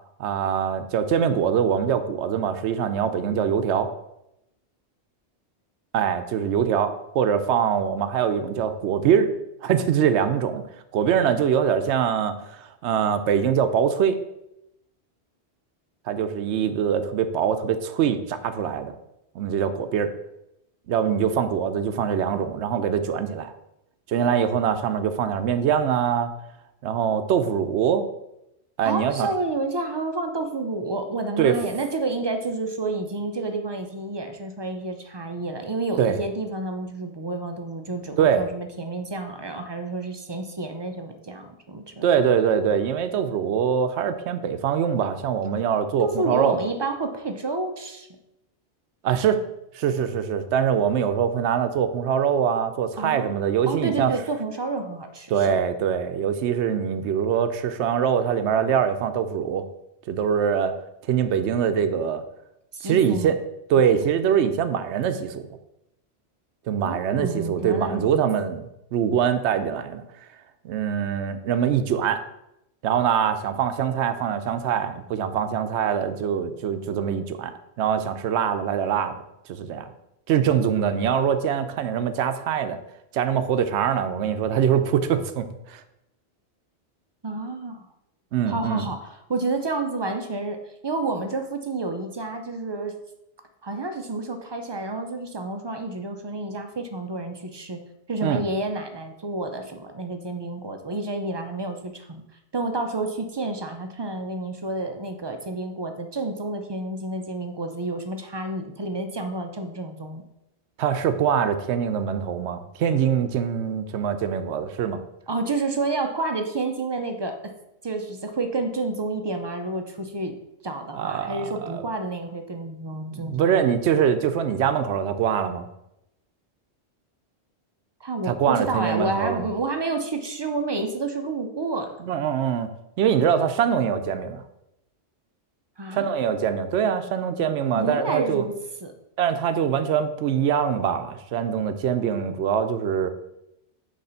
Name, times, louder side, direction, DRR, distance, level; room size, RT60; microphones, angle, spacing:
voice 1, 0.2-3.9 5.9-9.3 9.6-10.6 10.9-14.2 16.1-18.9 19.4-20.1 20.9-23.5 24.1-26.3 26.8-28.1 28.8-29.3 31.4-31.6 36.0-36.2 38.2-38.5 42.0-46.6 49.0-49.4 49.7-54.1 55.3-59.7 60.1-60.8 61.1-62.2 62.8-63.4 63.7-65.5 66.7-70.0 70.6-72.2 72.8-79.2 79.5-79.9 80.3-82.8 83.1-85.8 88.3-88.9 98.2-98.4 110.8-115.0 120.9-121.8 123.0-125.7 128.3-129.5 132.0-132.7 133.0-134.4 135.9-138.5 139.2-143.1, right 8 dB, 85° right, 10 dB, 0.9 m, -23 dB
voice 2, 28.8-42.2 46.0-48.1 53.0-53.4 53.7-55.3 62.7-63.4 66.8-68.2 87.2-87.9 88.5-93.0 93.6-97.8 98.1-102.2 102.5-110.2 115.3-117.5 117.8-120.4 120.6-123.7 128.0-132.0 135.8-136.2 137.7-138.6 138.8-138.9, right 3 dB, 35° right, 6 dB, 0.4 m, -29 dB
6.5 x 3.1 x 5.6 m, 0.85 s
omnidirectional pair, 1.1 m